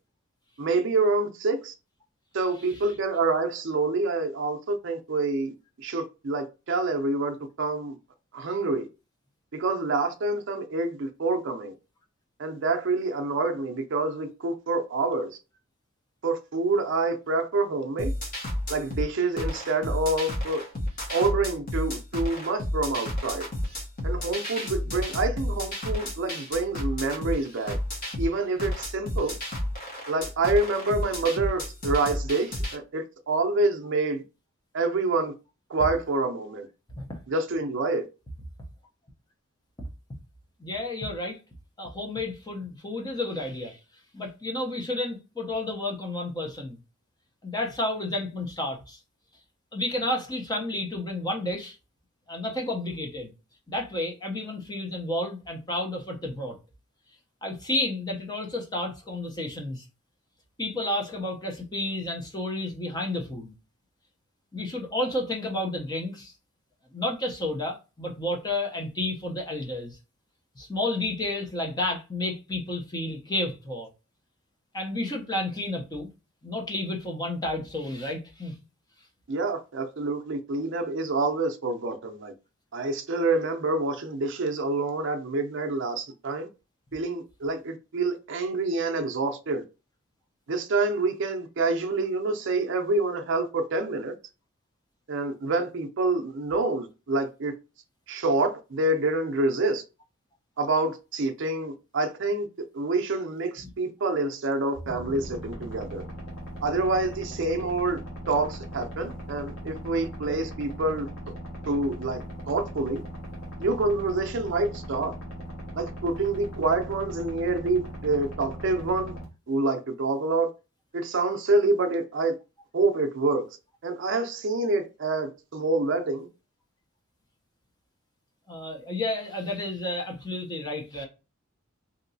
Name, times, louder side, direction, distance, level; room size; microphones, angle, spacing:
voice 1, 0.6-1.7 2.3-5.5 5.8-8.0 8.3-8.9 9.5-11.7 12.4-15.3 16.2-18.1 18.7-20.6 21.1-23.5 24.0-27.8 28.2-29.3 30.1-34.2 34.7-35.3 35.7-36.7 37.3-38.1 79.3-82.3 82.7-86.5 86.9-89.6 90.5-94.1 95.1-97.5 98.1-99.8 100.6-102.5 102.7-106.0 106.6-108.0 108.3-111.1 111.7-112.2 112.5-113.0 113.6-115.1 115.8-119.2 119.5-120.5 120.9-122.3 122.7-123.5 123.8-126.3, right 3 dB, 60° right, 0.5 m, -27 dB
sound 1, 18.0-32.8, left 1 dB, 40° left, 1.0 m, -32 dB
voice 2, 40.6-41.4 41.8-43.8 44.1-46.8 47.4-49.0 49.7-51.8 52.3-53.3 53.7-56.6 57.4-59.9 60.6-63.5 64.5-66.3 66.9-70.0 70.6-73.9 74.7-76.1 76.4-78.5 103.6-103.7 128.5-131.1, left 1 dB, 20° left, 0.7 m, -31 dB
modulation engine, 104.7-119.2, equal, 85° left, 1.5 m, -39 dB
2.9 x 2.8 x 2.6 m
head